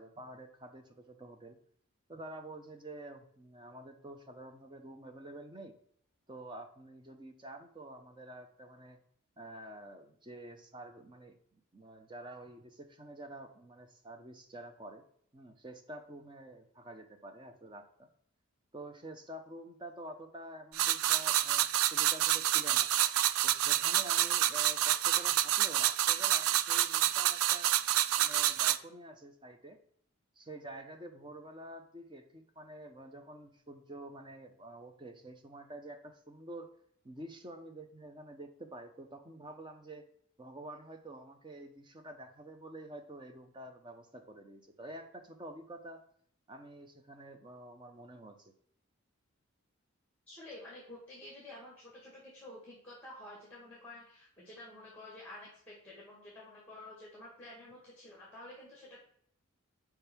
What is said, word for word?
পাহাড়ের খাদে ছোট ছোট হোটেল। তো তারা বলছে যে উম, আমাদের তো সাধারণভাবে রুম অ্যাভেলেবেল নেই। তো আপনি যদি চান তো আমাদের আর একটা মানে আহ, যে সার্ভ মানে আহ, যারা ওই রিসেপশনে যারা মানে সার্ভিস যারা করে, হম সেই স্টাফ রুমে থাকা যেতে পারে আসলে রাতটা। তো সে স্টাফ রুমটা তো অতটা এমনকি সুবিধাজনক ছিল না। তো সেখানে আমি আহ, কষ্ট করে থাকলেও রাত্রেবেলা সেই রুমটা একটা মানে ব্যালকনি আছে সাইডে, সেই জায়গা দিয়ে ভোরবেলার দিকে ঠিক মানে যখন সূর্য মানে আহ, ওঠে সেই সময়টা যে একটা সুন্দর দৃশ্য আমি দেখে এখানে দেখতে পাই। তো তখন ভাবলাম যে ভগবান হয়তো আমাকে এই দৃশ্যটা দেখাবে বলেই হয়তো এই রুমটার ব্যবস্থা করে দিয়েছে। তো এই একটা ছোট অভিজ্ঞতা আমি সেখানে আহ, আমার মনে হয়েছে। আসলে মানে ঘুরতে গিয়ে যদি এমন ছোট ছোট কিছু অভিজ্ঞতা হয়, যেটা মনে করেন, যেটা মনে করো যে আনএক্সপেক্টেড এবং যেটা মনে করো যে তোমার প্ল্যানের মধ্যে ছিল না, তাহলে কিন্তু সেটা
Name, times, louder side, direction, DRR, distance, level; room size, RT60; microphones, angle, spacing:
voice 1, 0.0-1.6 2.1-5.8 6.3-9.0 9.4-11.4 11.7-15.0 15.3-18.1 18.7-22.9 23.4-27.7 28.2-29.8 30.4-36.7 37.0-40.0 40.4-46.0 46.5-48.5, right 1 dB, 20° right, 6 dB, 0.7 m, -48 dB
sound 1, 20.7-28.8, right 12 dB, 75° right, 0.3 m, -28 dB
voice 2, 50.3-59.0, left 1 dB, 5° left, -4 dB, 1.7 m, -50 dB
5.4 x 4.6 x 5.9 m, 0.63 s
head